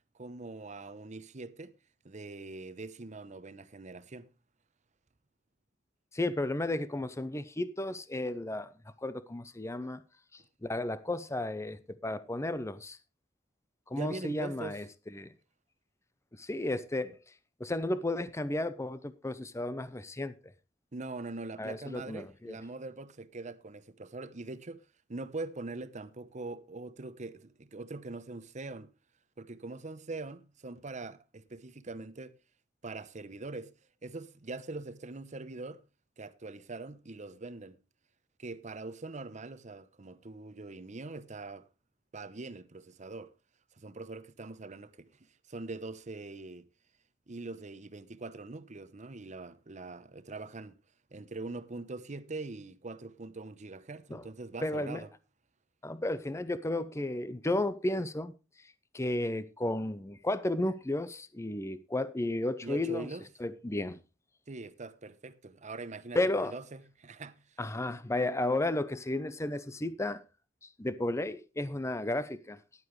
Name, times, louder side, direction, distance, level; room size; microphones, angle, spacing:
voice 1, 0.1-1.8 2.0-4.3 13.9-14.8 20.9-28.9 29.4-32.4 32.8-33.7 34.0-35.8 36.2-37.8 38.4-41.7 42.1-43.3 43.8-46.7 47.3-50.8 51.1-55.1 62.6-63.3 64.5-67.6, right 3 dB, 40° right, 0.8 m, -43 dB
voice 2, 6.1-8.7 9.0-10.0 10.3-13.0 13.9-15.3 16.3-17.2 17.6-20.3 21.6-22.6 54.1-54.2 54.6-55.0 55.8-58.3 58.9-63.1 63.4-64.0 66.1-66.5 67.6-70.2 70.6-72.6, left 1 dB, 15° left, 0.6 m, -33 dB
14.5 x 11.0 x 3.2 m
head